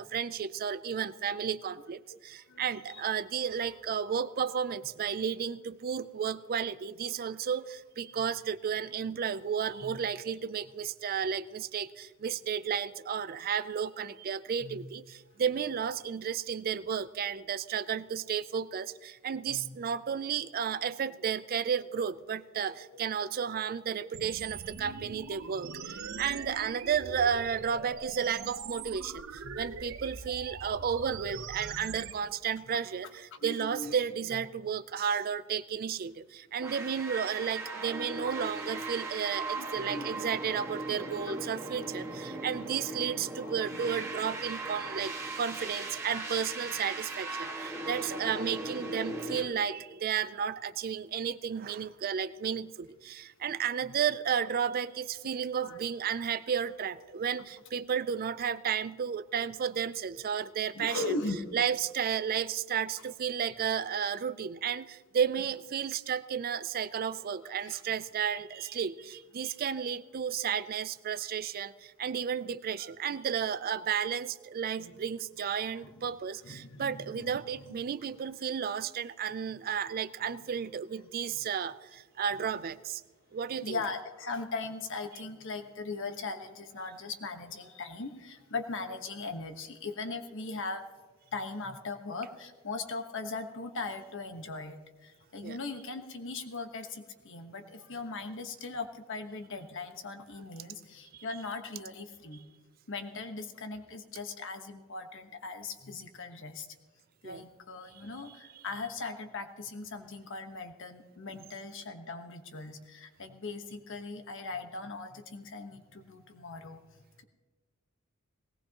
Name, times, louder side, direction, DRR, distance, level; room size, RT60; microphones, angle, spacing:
voice 1, 0.0-61.0 61.5-83.0 83.3-83.8 95.4-95.6 101.1-101.2 107.2-107.4, right 7 dB, 45° right, 14 dB, 0.4 m, -33 dB
voice 2, 2.5-3.0 9.2-10.0 14.6-14.9 19.5-19.8 23.6-23.7 24.0-24.1 28.4-28.5 29.4-29.6 30.8-30.9 33.4-33.9 34.3-34.5 39.6-40.1 40.4-40.6 40.9-41.0 41.3-41.4 42.4-42.5 43.4-43.8 48.1-48.3 49.3-49.4 53.8-53.9 55.6-55.8 60.7-61.4 67.6-67.8 75.7-76.1 76.4-77.4 77.7-77.8 79.5-79.6 81.3-81.5 83.6-90.8 91.3-102.5 102.9-106.7 107.2-117.2, left 3 dB, 60° left, 6 dB, 1.2 m, -40 dB
sound 1, 24.1-32.1, right 5 dB, 65° right, 0.8 m, -42 dB
sound 2, 36.6-49.4, right 2 dB, 15° right, 1.6 m, -38 dB
19.5 x 17.5 x 2.9 m, 1.3 s
head